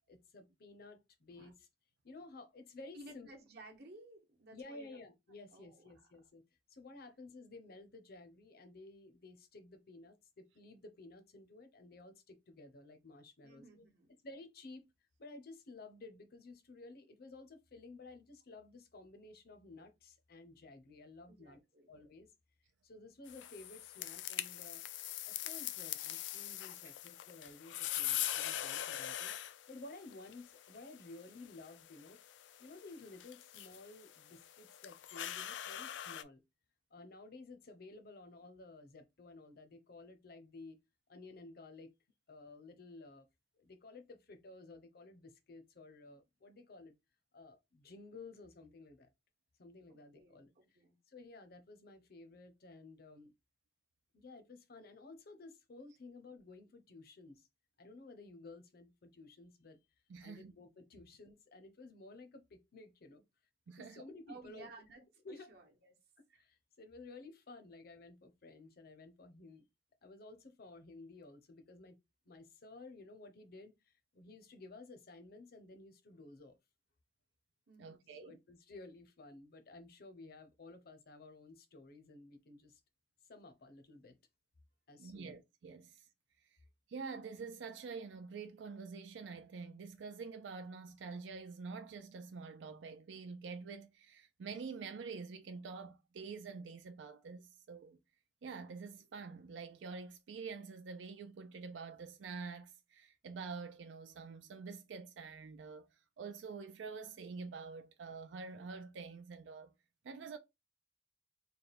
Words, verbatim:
It's a peanut based. You know how it's very Peanut simple. plus jaggery? That's Yeah, what you're yeah, yeah. talking about. Yes, Oh, yes, yes, yes. wow. yes. So what happens is they melt the jaggery and they they stick the peanuts. They leave the peanuts into it and they all stick together like marshmallows. Mm-hmm. It's very cheap, but I just loved it because used to really. It was also filling, but I just loved this combination of nuts and jaggery. I loved nuts Jaggery. always. So this was a favorite snack, and uh, of course, uh, ice creams and chocolates were always a favorite. I can't forget it. But what I once, what I really loved, you know you know these little small biscuits that came, you know, very small. Uh, nowadays, it's available on all the Zepto and all that. They call it like the onion and garlic uh, little. Uh, they call it the fritters, or they call it biscuits, or uh, what they call it, uh, jingles, or something like that. Something like that they call Okay, it. okay. So yeah, that was my favorite, and um, yeah, it was fun. And also this whole thing about going for tuitions. I don't know whether you girls went for tuitions, but I did go for tuitions and it was more like a picnic, you know, because so many Oh, people also. yeah, that's for sure. Yes. So it was really fun. Like I went for French and I went for Hindi. I was also for Hindi also because my my sir, you know what he did? He used to give us assignments and then he used to doze off. Mm-hmm. So it Okay. was really fun. But I'm sure we have all of us have our own stories and we can just sum up a little bit as soon. Yes, yes. Yeah, this is such a, you know, great conversation, I think. Discussing about nostalgia is not just a small topic. We'll get with many memories. We can talk days and days about this. So, yeah, this is fun. Like your experiences, the way you put it about the snacks, about, you know, some some biscuits, and uh, also Ifra was saying about uh, her her things and all. That was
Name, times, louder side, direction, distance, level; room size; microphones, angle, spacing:
voice 1, 0.1-1.7 2.0-3.3 4.5-6.4 6.7-13.6 14.2-14.9 15.2-21.6 21.9-22.3 22.8-24.8 25.3-32.2 32.6-36.4 36.9-40.8 41.1-41.9 42.3-43.3 43.6-46.9 47.3-49.1 49.6-50.8 51.1-53.3 54.1-57.5 57.8-59.8 60.2-63.2 63.7-64.7 65.2-65.5 66.3-69.6 70.0-72.0 72.3-76.6 78.2-82.8 83.3-84.2 84.9-85.4, left 3 dB, 55° left, 0.7 m, -54 dB
voice 2, 2.9-5.0 5.5-6.0 13.4-14.1 21.3-21.9 49.9-51.0 64.3-65.9 77.7-78.2, right 2 dB, 60° right, 1.0 m, -56 dB
sound 1, 23.3-36.2, left 12 dB, 80° left, 0.4 m, -43 dB
voice 3, 60.1-60.5 63.7-64.0 77.8-78.4 85.0-86.1 86.9-98.0 98.4-105.9 106.2-109.7 110.0-110.4, right 5 dB, 80° right, 0.4 m, -47 dB
3.4 x 2.2 x 4.1 m
head